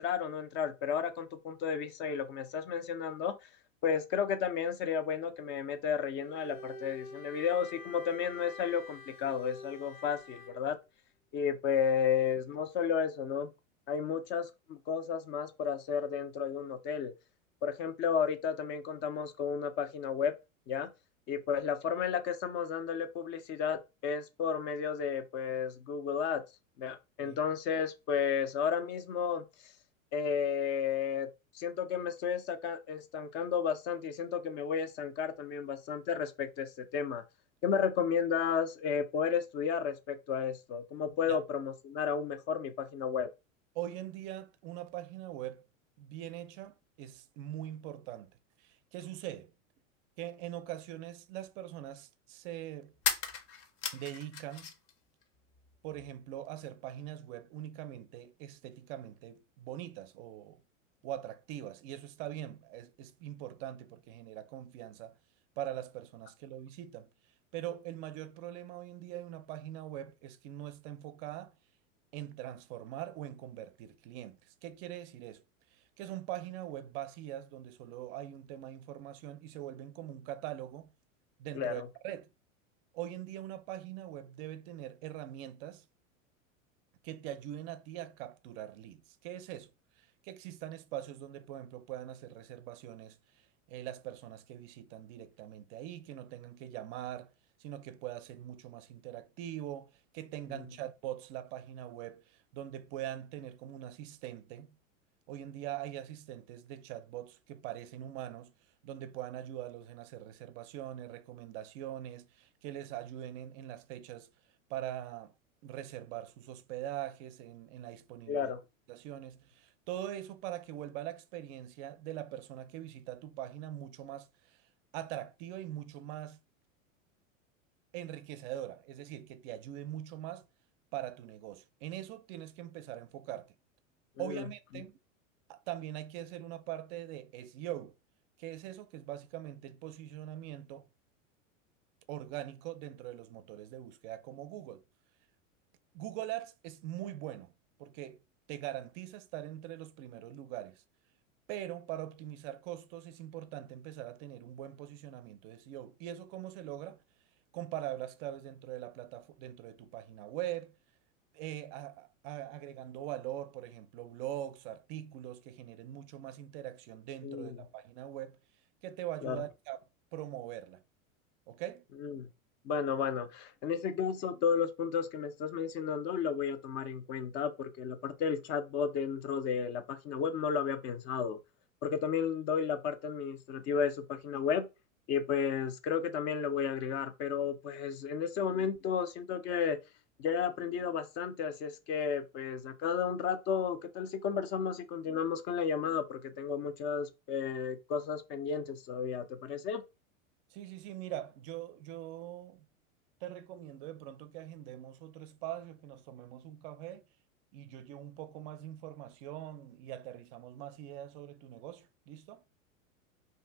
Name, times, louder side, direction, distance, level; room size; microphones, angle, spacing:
voice 1, 0.0-3.4 3.8-10.8 11.3-13.5 13.9-17.1 17.6-20.3 20.7-20.9 21.3-26.4 26.8-29.4 30.1-31.3 31.5-37.2 37.6-43.3 81.5-81.9 100.5-100.6 118.3-118.6 134.2-134.5 167.2-167.5 169.2-169.4 172.0-172.3 172.6-181.4 181.8-184.7 185.1-189.8 190.2-199.8, left 7 dB, 30° left, 0.4 m, -33 dB
Bowed string instrument, 6.2-10.7, left 3 dB, 85° left, 0.7 m, -48 dB
voice 2, 43.8-45.7 46.0-49.5 50.2-53.0 53.9-54.7 55.8-60.6 61.0-65.2 65.6-67.1 67.5-71.5 72.1-75.4 75.7-80.9 81.4-82.3 82.9-85.8 87.0-89.7 90.0-93.2 93.7-97.3 97.6-104.8 105.3-108.5 108.8-114.3 114.7-115.3 115.6-118.5 118.9-124.6 124.9-126.4 127.9-130.5 130.9-133.5 134.2-135.0 135.5-137.9 138.4-140.9 142.1-144.8 145.9-147.5 147.8-148.2 148.5-150.8 151.5-157.0 157.5-160.8 161.3-168.4 168.8-169.8 170.1-170.8 171.5-171.8 200.5-202.7 203.2-207.0 207.5-212.4, right 13 dB, 45° right, 0.4 m, -42 dB
sound 1, 50.7-50.8 53.0-54.9 55.2-56.1, left 7 dB, 55° left, 0.8 m, -37 dB
2.7 x 2.4 x 3.2 m
hypercardioid pair, 105°, 40 cm